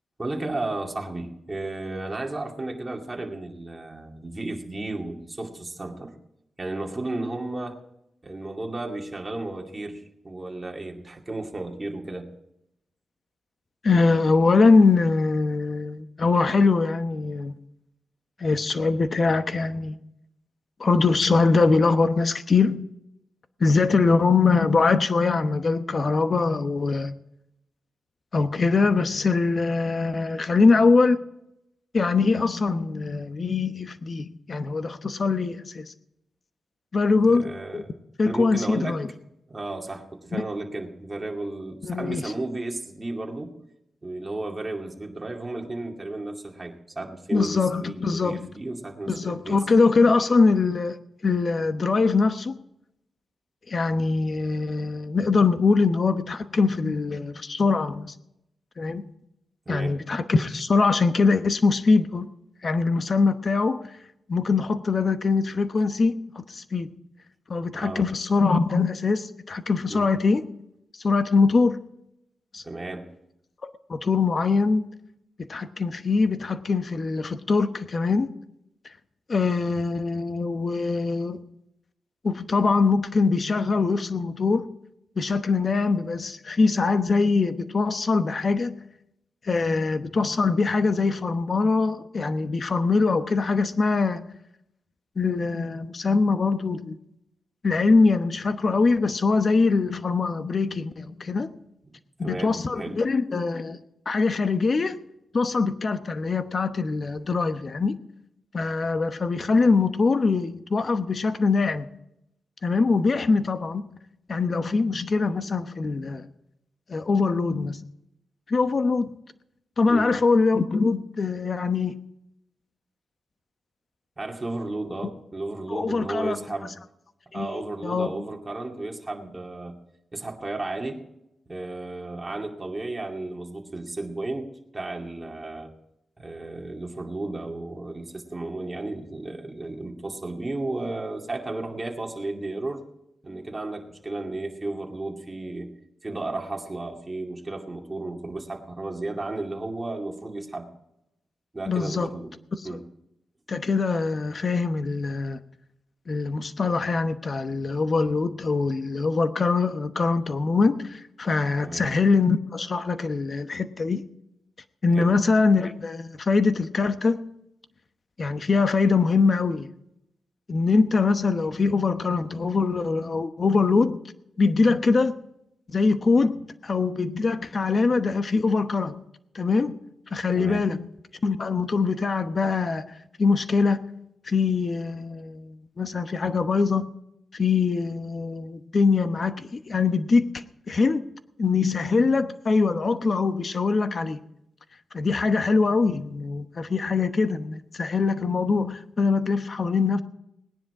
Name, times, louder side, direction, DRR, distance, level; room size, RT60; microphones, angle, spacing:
voice 1, 0.2-6.1 6.6-7.8 8.2-12.3 37.2-38.0 38.2-39.0 39.5-43.5 44.0-49.6 59.7-60.0 67.7-68.0 69.9-70.1 72.7-73.1 102.2-103.0 119.9-120.1 124.2-126.7 127.3-129.7 130.1-131.0 131.5-135.7 136.2-142.8 143.2-145.7 146.0-150.7 151.5-152.3 152.6-152.8 161.6-161.9 164.9-165.1 180.3-180.6, right 2 dB, 25° right, 1 dB, 2.4 m, -33 dB
voice 2, 13.8-17.5 18.4-20.0 20.8-22.9 23.6-27.1 28.3-31.2 31.9-35.9 36.9-37.8 38.2-39.1 40.3-40.4 41.8-42.3 47.3-48.5 49.1-52.6 53.7-58.1 58.8-59.1 59.7-62.3 62.6-63.8 64.3-66.9 67.5-70.5 71.0-71.8 72.5-72.6 73.6-74.9 75.4-78.3 79.3-81.4 82.2-84.7 85.2-88.8 89.4-94.3 95.2-97.0 97.6-101.5 102.2-103.8 104.1-105.0 105.3-108.0 108.5-111.9 112.6-113.9 114.3-116.3 116.9-117.8 118.5-119.1 119.8-122.0 125.7-126.4 127.3-128.2 151.7-152.1 152.5-152.8 153.5-155.4 156.1-164.1 164.8-167.2 168.2-169.7 170.5-174.0 174.4-175.2 175.7-179.0 179.3-179.8 180.1-180.9 181.2-182.8 183.2-183.8 184.3-186.9 187.3-191.0 191.4-194.2 194.9-200.0, left 4 dB, 45° left, 10 dB, 1.0 m, -23 dB
18.5 x 10.0 x 4.9 m, 0.81 s
cardioid pair, 85°, 0 cm